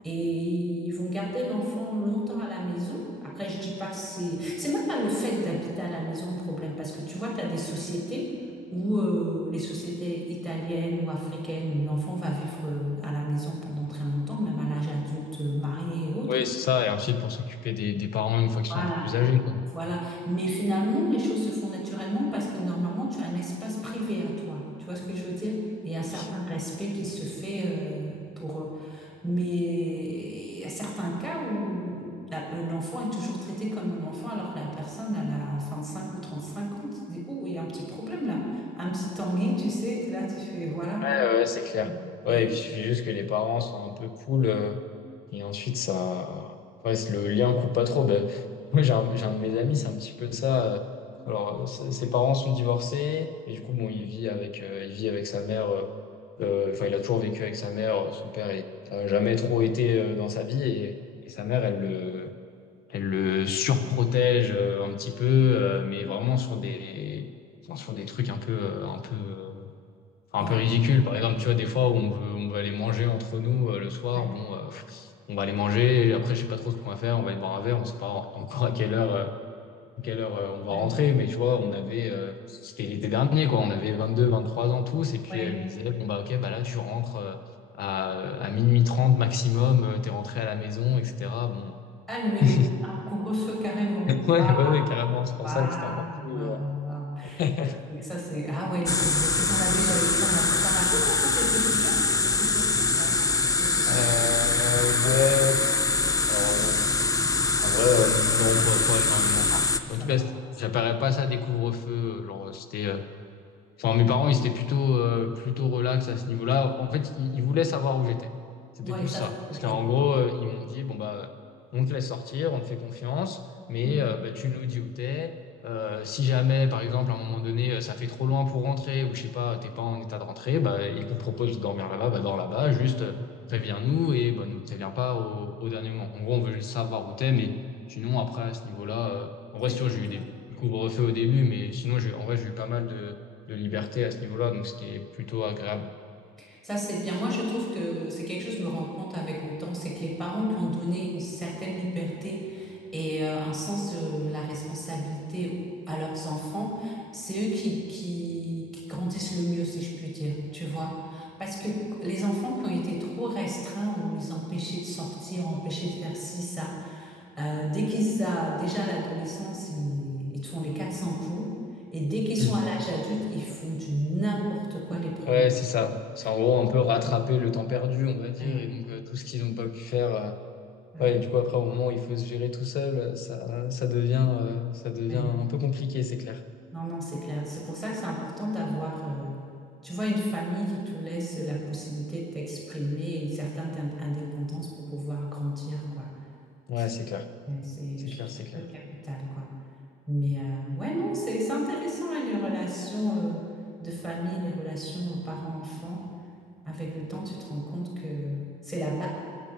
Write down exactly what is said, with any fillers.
et ils vont garder l'enfant longtemps à la maison. Après, je dis pas que c'est c'est même pas le fait d'habiter à la maison le problème, parce que tu vois, tu as des sociétés où euh, les sociétés italiennes ou africaines, où l'enfant va vivre euh, à la maison pendant très longtemps, même à l'âge adulte, euh, marié et autres. Oui, c'est ça, et ensuite pour s'occuper des des parents une fois qu'ils sont un peu Voilà. plus âgés, quoi. Voilà, mais finalement, les choses se font naturellement parce que normalement, tu as un espace privé à toi. Tu vois ce que je veux dire? Il y a un certain respect qui se fait euh, pour eux. Mais il y a certains cas où la- l'enfant est toujours traité comme un enfant alors que la personne elle a vingt-cinq ou trente-cinq ans. Tu te dis, oh, il y a un petit problème là. Un petit tanguy, tu sais, t'es là, tu fais, voilà. Ouais, ouais, ouais, c'est clair. Ouais, et puis il suffit juste que les parents soient un peu cool, euh, et ensuite ça, ouais, c'est- le lien coupe pas trop. Ben, moi, j'ai un, j'ai un de mes amis, c'est un petit peu ça. euh, Alors, ses ses parents sont divorcés, et du coup, bon, il vit avec, euh, il vit avec sa mère. euh, euh, Enfin, il a toujours vécu avec sa mère. euh, Son père, il- ça n'a jamais trop été euh, dans sa vie, et, et sa mère, elle le, elle le surprotège euh, un petit peu, euh, mais vraiment sur des, enfin, sur des trucs un peu, euh, un peu. euh, un peu Ouais, ridicule. Par exemple, tu vois, des fois où on veut, on veut aller manger entre nous euh, le soir, ouais, bon, euh, pff, on va aller manger, et après, je sais pas trop ce qu'on va faire, on va aller boire un verre, on sait pas en- encore à quelle heure, euh, à quelle heure euh, on va ouais, rentrer, mais tu vois, on avait, euh, c'était l'été dernier, quoi, on avait vingt-deux, vingt-trois ans tous, et puis elle me ouais, disait, bon, bah, ok, bah là, tu rentres euh, à, à minuit trente maximum, euh, t'es rentré à la maison, et cetera. Bon. ah, mais le un couvre-feu carrément. Ouais, ouais, ouais, carrément, c'est pour ça que c'était encore Waouh, plus. euh, waouh, waouh. Ça, c'est, ça, c'est- ah ouais, c'est, tu t'en avais, t'en as, t'en as fait, toi, quand t'étais plus jeune? Ouais, je sais pas. Euh, ouais, alors, euh, en vrai, euh, non, pas, pas énormément. Enfin, en tout cas, c'est- j'appellerais pas ça des couvre-feux. Genre, c'était. euh, Enfin, mes parents, ils étaient plutôt, euh, plutôt relax à ce niveau-là. En fait, ils, ils voulaient savoir où j'étais. C'était Ouais, plus ça, ça. Parce ok. qu'en gros, euh, ils m'ont dit, bon, bah, on te laisse sortir, on te fait confiance, mais euh, Mhm. bah, tu nous dis où t'es. Euh, si jamais, par exemple, à un moment donné, euh, ça fait trop loin pour rentrer, ou je sais pas, t'es pas en état de rentrer, bah, ils te proposent de dormir là-bas, bah, dors là-bas, juste euh, préviens-nous et bah, nous préviens pas au, au dernier moment. En gros, on veut juste savoir où t'es, mais sinon, après, à ce niveau-là, euh, en vrai, c'est sûr, j'ai eu des couvre-feux au début, mais sinon, j'ai, en vrai, j'ai eu pas mal de de liberté à ce niveau-là, donc c'était plutôt agréable. Ça, c'est bien. Moi, je trouve que c'est quelque chose que je me rends compte avec le temps, c'est que les parents qui ont donné une certaine liberté et euh, un sens de la responsabilité à leurs enfants, c'est eux qui, qui, qui grandissent le mieux, si je puis dire, tu vois. Parce que les enfants qui ont été trop restreints, on les empêchait de sortir, on empêchait de faire ci, ça. Euh, dès qu'ils ont déjà à l'adolescence, ils, ils te font les quatre cents coups. Et dès qu'ils sont à Mhm. l'âge adulte, ils font du n'importe quoi les premiers. Ouais, c'est ça. C'est en gros un peu rattraper le temps perdu, on va dire, et Ouais, donc euh, tout ce qu'ils n'ont pas pu faire. euh, Ouais, et ouais, du coup, après, au moment où il faut se gérer tout seul, euh, ça, ça devient, euh, ça devient un ouais. peu compliqué, c'est clair. Non, non, c'est clair. C'est pour ça que c'est important d'avoir, euh, tu vois, une famille qui te laisse la possibilité de t'exprimer et une certaine in- indépendance pour pouvoir grandir, quoi. Ouais, c'est C'est, clair. ouais, c'est, C'est je trouve clair, que c'est c'est un peu clair. capital, quoi. Mais euh, ouais, non, c'est c'est intéressant, hein, les relations euh, de famille, les relations parents-enfants. Avec le temps, tu te rends compte que c'est la base.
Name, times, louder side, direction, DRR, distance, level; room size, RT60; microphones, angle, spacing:
voice 1, 0.0-8.3 8.7-16.4 18.7-19.2 19.7-41.1 41.8-41.9 42.3-42.4 70.4-70.6 74.1-74.3 80.7-80.9 85.3-85.5 92.1-92.6 92.9-94.1 94.4-94.8 95.4-97.4 97.7-103.2 103.6-104.0 110.0-110.3 118.8-119.8 123.8-124.0 139.7-140.0 146.5-155.6 155.9-171.5 171.9-175.5 177.1-177.2 178.4-178.7 180.9-181.2 185.1-185.4 186.7-189.4 189.8-196.1 196.8-196.9 197.5-198.3 198.5-199.5 200.1-203.4 203.8-206.0 206.6-209.1, equal, ahead, -4 dB, 6.6 m, -31 dB
voice 2, 16.3-19.6 26.1-26.3 41.0-41.9 42.2-44.8 45.3-46.6 46.8-48.4 48.7-50.8 51.2-55.9 56.4-60.9 61.2-62.3 62.9-67.3 67.7-69.7 70.3-79.3 80.0-87.4 87.7-91.8 92.4-92.7 94.1-96.6 97.4-97.8 103.9-105.8 106.3-106.9 107.6-113.0 113.8-118.3 118.8-119.3 119.6-121.3 121.7-123.4 123.7-125.3 125.6-133.2 133.5-137.6 137.9-140.2 140.6-143.2 143.5-145.9 172.4-172.6 175.3-180.4 181.0-186.4 196.7-197.3 198.0-198.7, left 8 dB, 65° left, 10 dB, 1.4 m, -27 dB
sound 1, 98.9-109.8, left 4 dB, 20° left, 1.0 m, -23 dB
23.0 x 11.5 x 9.7 m, 2.3 s
cardioid pair, 110°, 17 cm